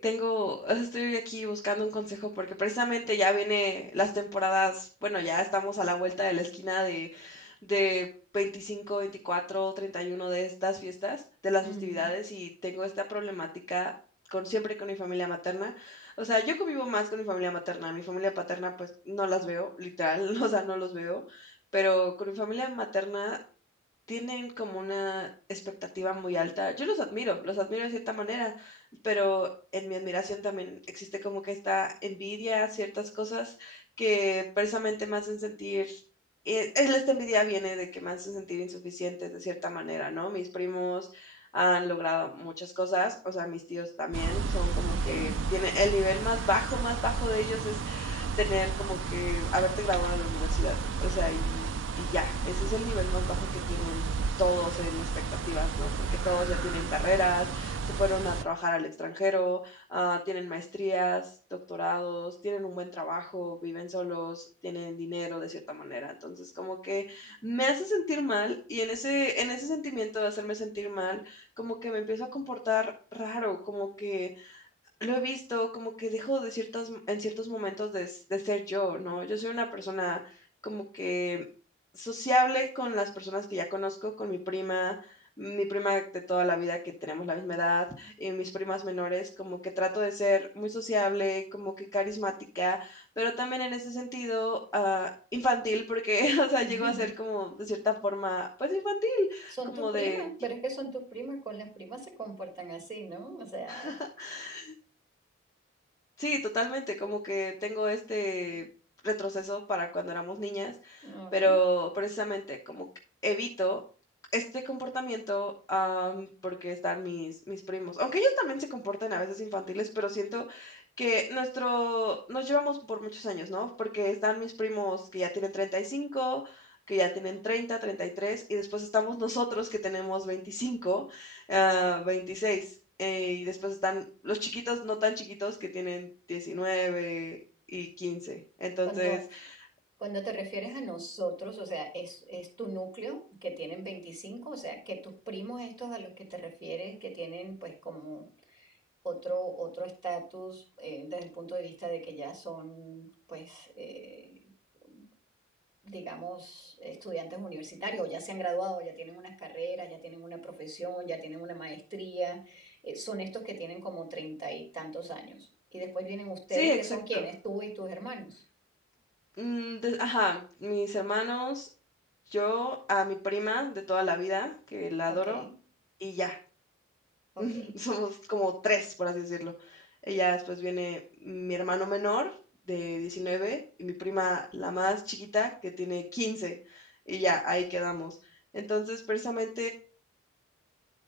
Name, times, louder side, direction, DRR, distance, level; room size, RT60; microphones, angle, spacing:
voice 1, 0.0-8.1 8.3-13.9 14.3-23.4 24.1-25.6 25.9-36.0 36.4-51.7 52.0-54.1 54.4-55.1 55.5-61.3 61.7-74.6 75.0-80.4 80.6-81.4 81.9-100.2 103.7-104.7 106.2-108.6 109.0-112.9 113.2-113.8 114.3-137.4 137.7-139.2 166.6-166.8 167.1-167.2 169.4-171.7 172.3-175.4 176.0-176.4 177.4-182.3 182.7-188.2 188.5-189.7, left 1 dB, 15° left, -1 dB, 0.9 m, -31 dB
voice 2, 11.6-12.1 44.8-45.3 96.6-97.1 99.6-104.3 111.0-111.5 138.8-139.4 140.0-148.8 149.0-154.4 154.8-155.1 155.8-168.4 175.1-175.5 177.4-177.7, right 2 dB, 20° right, 0 dB, 3.0 m, -38 dB
sound 1, 44.1-58.4, right 4 dB, 70° right, 0.4 m, -32 dB
11.5 x 4.3 x 5.2 m, 0.38 s
head